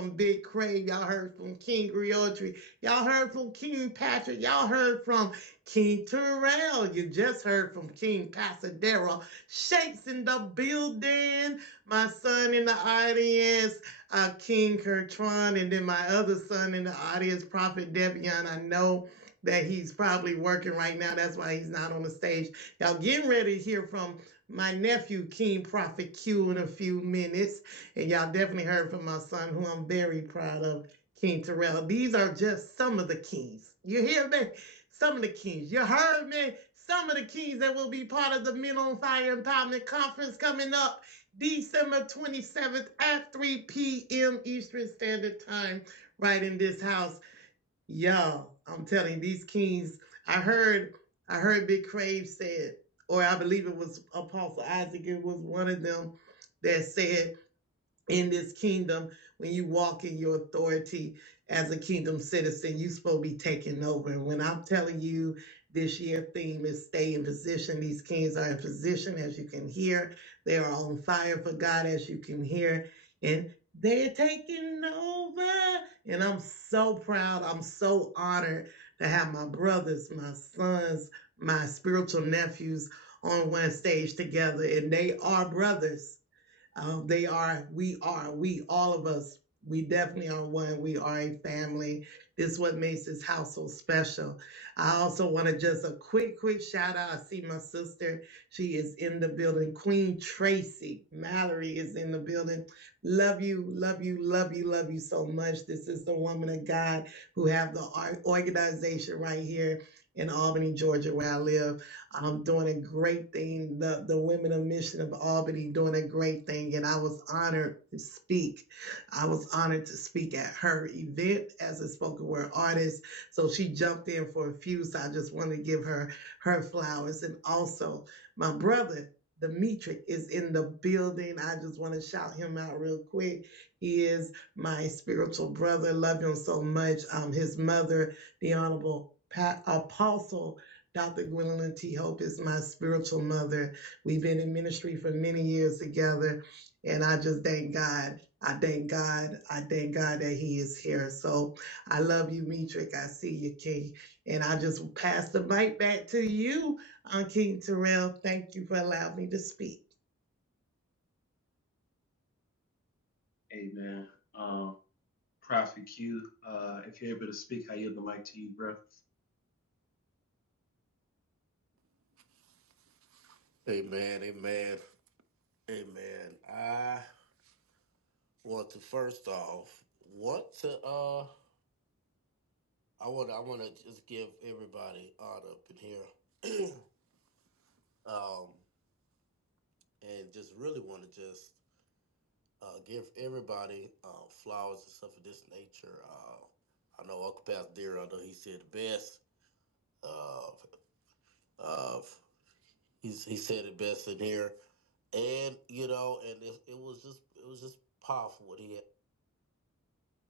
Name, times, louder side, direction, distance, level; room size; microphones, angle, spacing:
voice 1, 0.0-24.2 24.5-30.8 31.2-36.5 36.9-47.4 47.9-49.9 50.3-50.9 51.3-52.7 53.1-56.1 56.6-57.3 58.1-59.1 59.4-72.8 73.2-73.4 73.7-76.4 76.7-86.0 86.7-89.2 89.6-109.8 110.2-129.1 129.4-139.0 139.3-148.1 148.4-159.7, right 3 dB, 50° right, 0.9 m, -30 dB
voice 2, 163.5-164.7 165.4-168.7, left 3 dB, 40° left, 1.1 m, -37 dB
voice 3, 173.7-174.9 175.7-177.2 178.4-179.8 180.1-181.4 183.0-186.1 186.4-186.8 188.0-188.5 190.0-191.5 192.6-196.5 197.0-199.2 200.0-200.7 201.6-202.2 203.0-204.5 205.1-207.7 208.0-208.8, right 5 dB, 75° right, 0.6 m, -39 dB
8.9 x 3.9 x 3.0 m
head